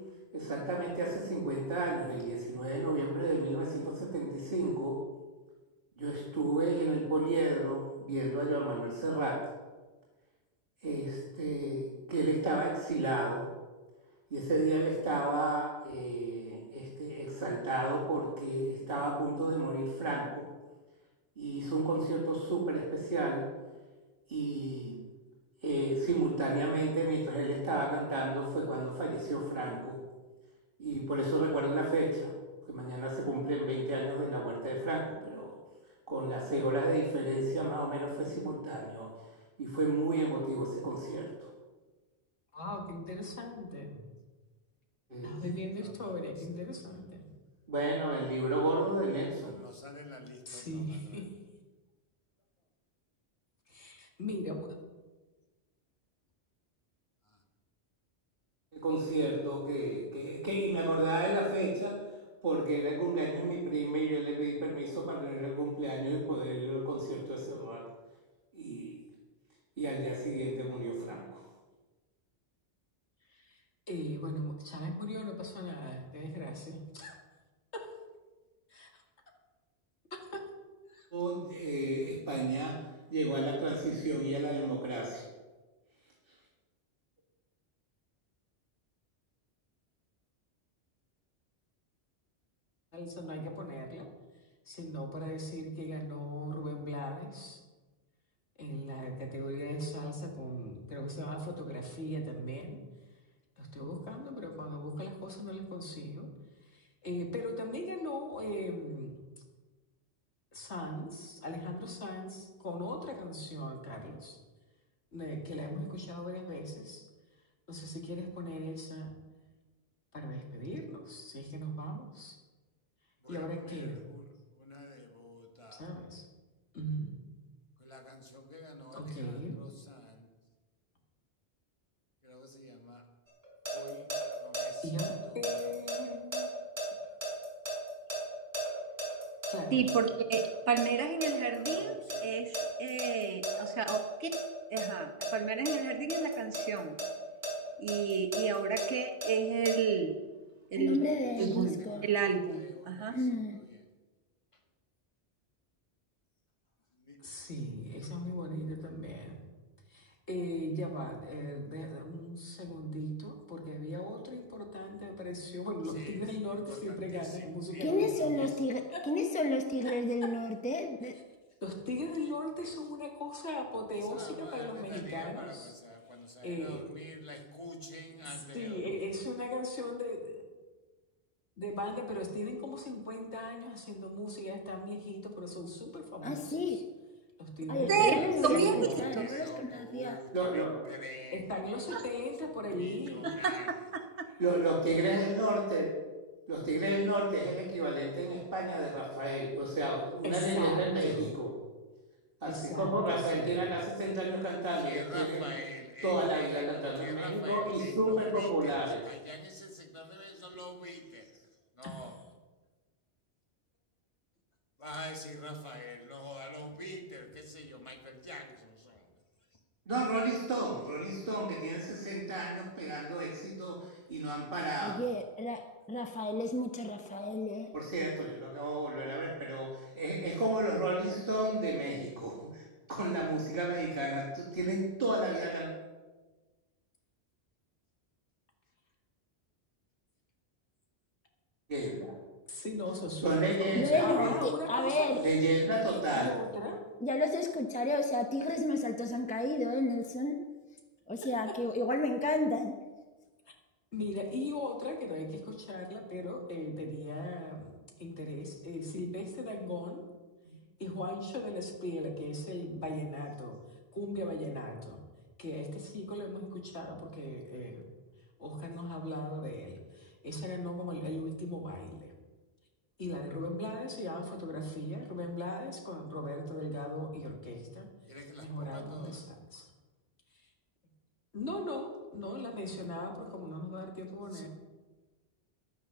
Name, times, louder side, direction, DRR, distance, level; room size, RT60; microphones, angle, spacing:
voice 1, 0.3-5.0 6.0-9.4 10.8-13.4 14.3-20.5 21.4-23.4 24.3-25.0 25.6-30.0 30.8-32.3 32.7-35.5 36.1-39.3 39.6-41.5 45.1-45.3 47.7-49.6 58.7-62.0 62.4-67.8 68.5-69.0 69.8-71.4 81.1-82.8 83.1-85.2 190.3-190.9 194.4-195.9 196.5-201.5 202.4-205.8 206.0-209.0 219.9-225.0 227.7-235.7 241.7-242.1 243.2-244.3 244.5-244.6 245.1-246.3, right 2 dB, 50° right, -3 dB, 2.2 m, -32 dB
voice 2, 42.5-44.0 45.2-47.3 50.5-51.3 53.7-54.7 73.3-73.6 73.9-77.2 77.7-78.0 78.7-79.0 80.3-80.4 80.9-81.1 92.9-94.1 94.7-97.6 98.6-102.8 103.6-106.3 106.7-109.1 110.5-114.4 115.1-117.1 117.7-119.1 120.1-122.4 123.3-124.0 125.7-126.3 126.7-127.2 128.9-129.6 134.8-136.5 139.5-139.8 157.2-159.5 159.9-168.5 168.9-169.1 169.8-170.0 170.2-170.3 171.6-175.8 176.4-176.9 178.2-180.4 181.6-186.8 187.4-189.0 191.3-193.3 194.9-195.0 200.2-201.3 202.4-203.7 211.8-212.1 242.5-245.3 245.9-246.8 253.9-260.0 260.8-263.6 263.9-265.0 265.4-267.8 268.4-272.1 273.0-277.9 278.4-279.7 281.3-284.5, left 1 dB, 80° left, 2 dB, 2.3 m, -39 dB
voice 3, 49.8-50.6 123.3-123.4 124.7-125.7 127.8-129.0 132.3-133.0 133.7-134.0 134.4-134.7 141.8-141.9 174.6-175.3 175.8-176.0 176.4-176.8 177.1-178.4 189.2-190.3 191.0-191.3 193.4-193.7 204.8-206.1 207.0-207.9 208.3-208.5 209.3-211.2 211.8-212.1 214.8-218.5 278.1-279.1, left 1 dB, 30° left, 3 dB, 1.7 m, -45 dB
sound 1, 133.3-134.6 135.0-139.6 139.9-141.7 142.1-142.2 142.5-144.0 144.3-144.8 145.2-147.1 147.4-149.7, right 1 dB, 15° right, 5.7 m, -35 dB
voice 4, 139.7-144.3 144.7-147.0 147.8-150.2 150.7-151.0 151.4-153.2 187.9-189.4 191.9-192.0 193.2-194.3, right 6 dB, 85° right, 5 dB, 1.3 m, -31 dB
voice 5, 150.8-152.0 153.1-153.6 167.8-171.2 186.2-186.8 187.7-190.2 224.8-227.7 243.7-245.2 247.0-250.4 251.1-252.8, left 2 dB, 10° left, 5 dB, 0.8 m, -32 dB
11.5 x 10.0 x 6.8 m, 1.2 s
omnidirectional pair, 1.1 m